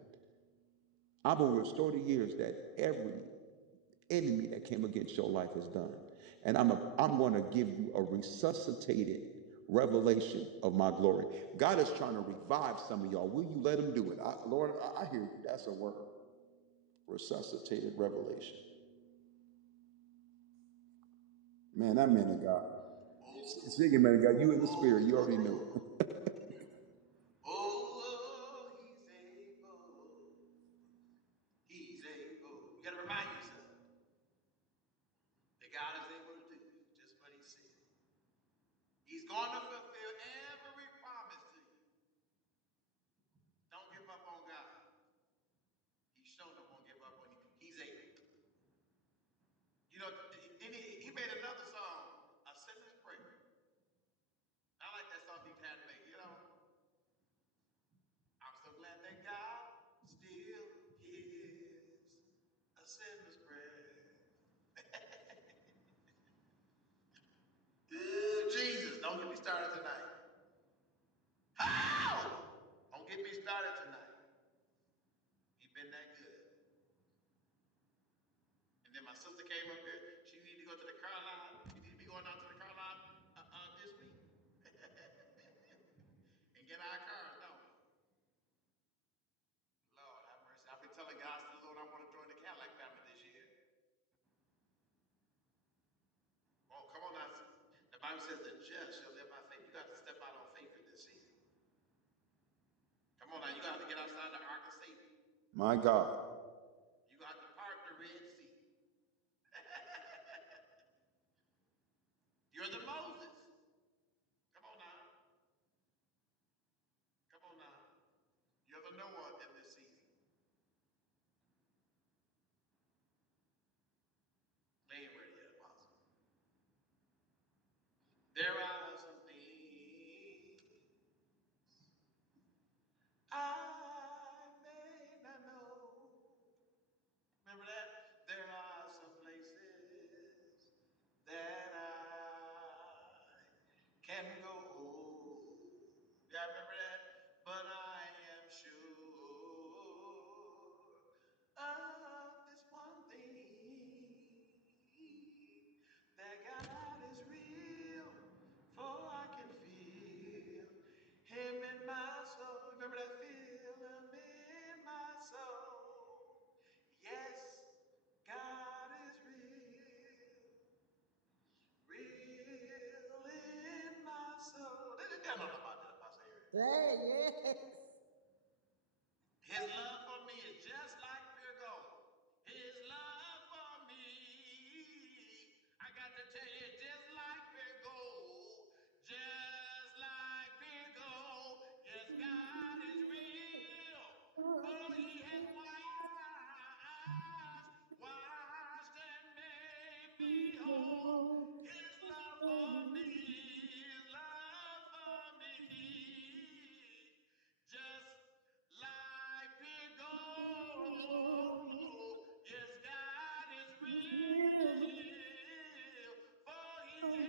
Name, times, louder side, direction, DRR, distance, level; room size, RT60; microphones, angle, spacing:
voice 1, 1.2-3.3 4.1-9.2 9.7-16.0 17.1-18.5 21.7-22.7 23.4-25.6 26.0-26.3 105.5-106.1, right 11 dB, 60° right, 9 dB, 1.3 m, -33 dB
voice 2, 23.2-25.8 26.5-26.9 27.2-30.4 31.7-33.7 35.6-36.6 36.9-37.7 39.1-41.7 43.7-44.8 46.1-47.9 49.9-52.1 52.4-53.3 54.8-56.4 58.4-59.6 60.0-60.7 61.0-62.2 62.8-67.6 67.9-70.1 71.5-74.1 75.6-76.4 78.8-87.6 89.9-93.5 96.7-97.4 97.7-101.4 103.2-105.0 107.1-108.5 109.5-110.6 112.5-113.5 114.5-115.1 117.3-117.9 118.7-119.9 124.9-125.9 128.3-130.8 131.7-131.9 132.3-132.4 133.3-136.5 137.4-140.7 141.3-151.0 151.6-167.6 168.2-170.5 171.5-176.5 179.4-182.0 182.4-185.5 185.8-194.1 194.6-197.7 198.0-201.2 201.6-208.1 208.7-212.2 212.4-217.2, right 1 dB, 25° right, 3 dB, 7.0 m, -50 dB
voice 3, 176.5-177.6 192.1-193.6 194.4-195.5 197.1-197.2 200.2-201.5 202.0-202.1 202.4-203.7 205.1-205.2 205.6-206.5 210.4-211.9 213.8-214.9 217.0-217.2, right 5 dB, 90° right, 13 dB, 0.8 m, -39 dB
29.5 x 22.0 x 6.4 m, 1.5 s
hypercardioid pair, 90°, 0 cm